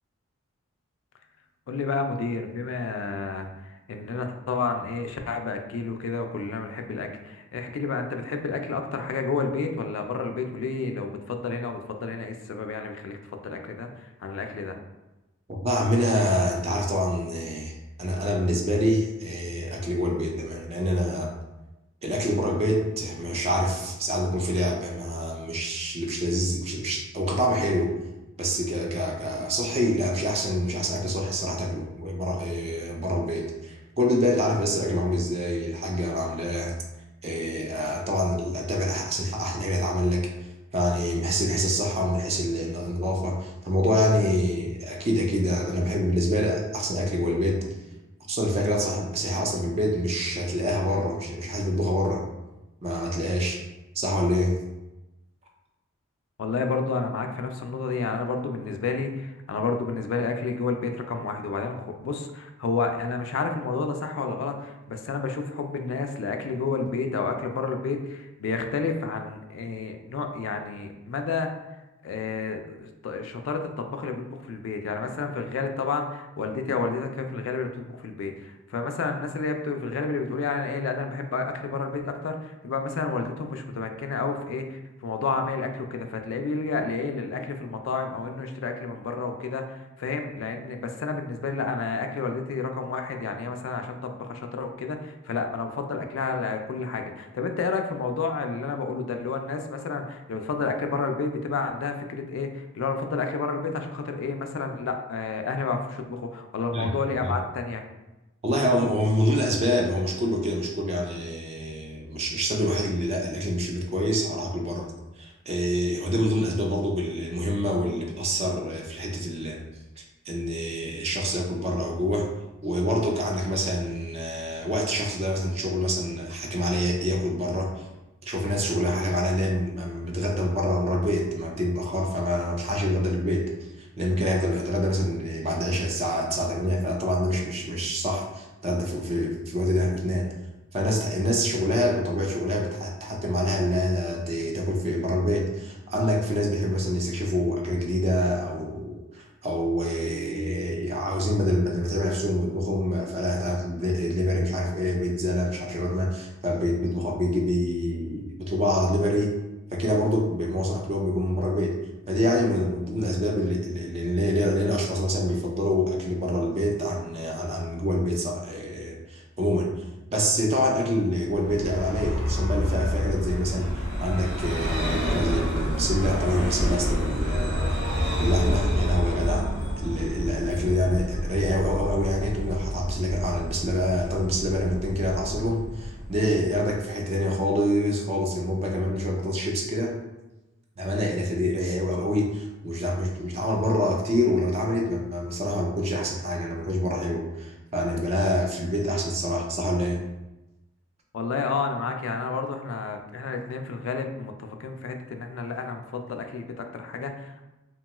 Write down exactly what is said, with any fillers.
قول لي بقى يا مدير، بما اننا طبعا ايه شعب اكيل وكده وكلنا بنحب الاكل. احكي لي بقى، انت بتحب الاكل اكتر حاجه جوه البيت ولا بره البيت؟ وليه لو بتفضل هنا وبتفضل هنا، ايه السبب يعني بيخليك تفضل الاكل ده عن الاكل ده؟ والله عمنا انت عارف طبعا آه، انا انا بالنسبه لي آه، اكل جوه البيت ده لان انا الاكل بره البيت مش عارف ساعات بيكون في لعب ما مش مش لذيذ مش, مش او كطعم حلو. بس ك ك كصحي لا مش احسن مش احسن اكل صحي الصراحه تاكله بره آه، بره البيت. جوه البيت بقى انت عارف بس الاكل معمول ازاي الحاجه عاملاه. آه، طبعا التابع احسن احسن حاجه اتعمل لك. يعني من حيث من حيث الصحه ومن حيث النظافه فالموضوع يعني اكيد اكيد انا بحب بالنسبه لي احسن اكل جوه البيت. خصوصا في اكلات صح صحيحه اصلا في البيت مش هتلاقيها بره مش مش حد بيطبخها بره. ما ما تلاقيهاش. صح ولا ايه؟ والله برضو انا معاك في نفس النقطه دي. يعني انا برضو بالنسبه لي انا برضو بالنسبه لي اكلي جوه البيت رقم واحد. وبعدين خ- بص، هو انا مش عارف الموضوع ده صح ولا غلط، بس انا بشوف حب الناس لاكل جوه البيت او اكل بره البيت بيختلف عن إيه نوع، يعني مدى آه، ط- شطارة الطباخ اللي بيطبخ في البيت. يعني مثلا في الغالب طبعا والدتي او والدتك هي في الغالب اللي بتطبخ في البيت. فمثلا الناس اللي هي بت- في الغالب اللي بتقول يعني ايه، لا انا بحب اكل بره البيت اكتر، يبقى مثلا والدتهم مش متمكنه قوي في ايه، في موضوع عمل الاكل وكده، فتلاقيه بيلجأ لايه، للاكل في المطاعم او انه يشتري اكل من بره وكده. فاهم؟ لان بس انا بالنسبه لي لا، انا اكل والدتي رقم واحد. يعني هي مثلا عشان طباخه شاطره وكده، فلا انا بفضل اكلها على كل حاجه. طب انت ايه رايك في الموضوع اللي انا بقوله ده، اللي هو الناس مثلا اللي بتفضل الاكل بره البيت بتبقى عندها فكره ايه، اللي هو انا بفضل الاكل بره البيت عشان خاطر ايه مثلا، لا آه، اهلي ما بيعرفوش يطبخوا، ولا الموضوع ليه ابعاد تانية؟ والله هو هو من ضمن الاسباب هو مش كله كده مش كله يعني. مش مش السبب الوحيد اللي لا الاكل مش في البيت كويس هروح اكل بره. إيه، هو ده من ضمن الاسباب برضو المهمه واللي بتاثر في حته ان الشخص ياكل بره او جوه. وبرضك عندك مثلا آه، وقت الشخص ده مثلا شغل مثلا حاكم عليه ياكل بره. تشوف ناس شغلها حاكم عليها ان هي م- بتتغدى بره بره البيت ما بتيجي متاخر فما مش حاجه يتغدى في البيت. لان ممكن يفضل يتغدى مثلا بعد العشاء الساعه تسعة تمانية فطبعا ده مش مش مش صح. تتغدى في, في, في الوقت ده بتنام. فالناس الناس شغلها بطبيعه شغلها بتحتم عليها انها ت- تاكل في بره البيت. عندك في ناس بيحبوا مثلا يستكشفوا اكلات جديده او او آه، عاوزين بدل بدل ما تعمل نفسهم يطبخهم فلا هتعمل دليفري مش عارف ايه بيتزا لا مش عارف شاورما فبيطبخوا بيجي بي- بيطلبوها على دليفري. فكده برضو معظم اكلهم بيكون من بره البيت. فدي يعني من من ضمن الاسباب اللي اللي اللي اللي اللي الاشخاص مثلا بيفضلوا اكل بره البيت عن عن عن جوه البيت صح آه، عموما. بس طبعا اكل جوه البيت لا يعلى عليه خصوصا بقى اللي فيها فيها اكلات زي مثلا عندك آه، اكله زي البسله طبعا البسله اصلا باللحمه يا لهوي يا جدع. ال- ال- الاكل ده يعني رايق قوي قوي قوي يعني تقوم حاطط بسله كده على البسله بقى طب البسله بقى لمتين كده تعصرهم. ده ياخدك في حته تانيه خالص خالص الموت بقى كمان شويه بطاطس شيبس كده. بامانه الاكله دي رايقه قوي قوي قوي. ومش مش مش بتتعمل بره كتير ولو اتعملت ما- ما- بصراحه ما بتكونش احسن حاجه لما بتكونش بره حلو. فانا بلاها في البيت احسن الصراحه صح ولا ايه؟ والله اه انا معاك. يعني انا برضو احنا احنا الاثنين في الغالب متفقين في حته ان احنا لا، انا بفضل اكل البيت اكتر حاجه.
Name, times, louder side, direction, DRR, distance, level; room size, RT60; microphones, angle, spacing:
voice 1, 1.7-14.8 56.4-71.5 72.0-107.8 201.1-207.4, left 4 dB, 80° left, 5 dB, 0.3 m, -30 dB
voice 2, 15.6-21.3 22.0-27.9 28.4-36.7 37.2-40.3 40.7-47.6 48.3-52.2 52.8-53.6 53.9-54.5 106.7-106.9 107.2-107.3 108.4-119.6 120.0-122.3 122.6-127.9 128.2-133.5 133.8-140.3 140.7-159.3 159.7-161.7 162.1-169.7 170.1-177.8 178.2-179.5 179.8-190.0 190.8-200.0, equal, 30° right, 1 dB, 0.4 m, -26 dB
Vehicle, 171.3-186.8, equal, 80° right, 1.2 m, -28 dB
2.9 x 2.3 x 2.9 m, 0.99 s
head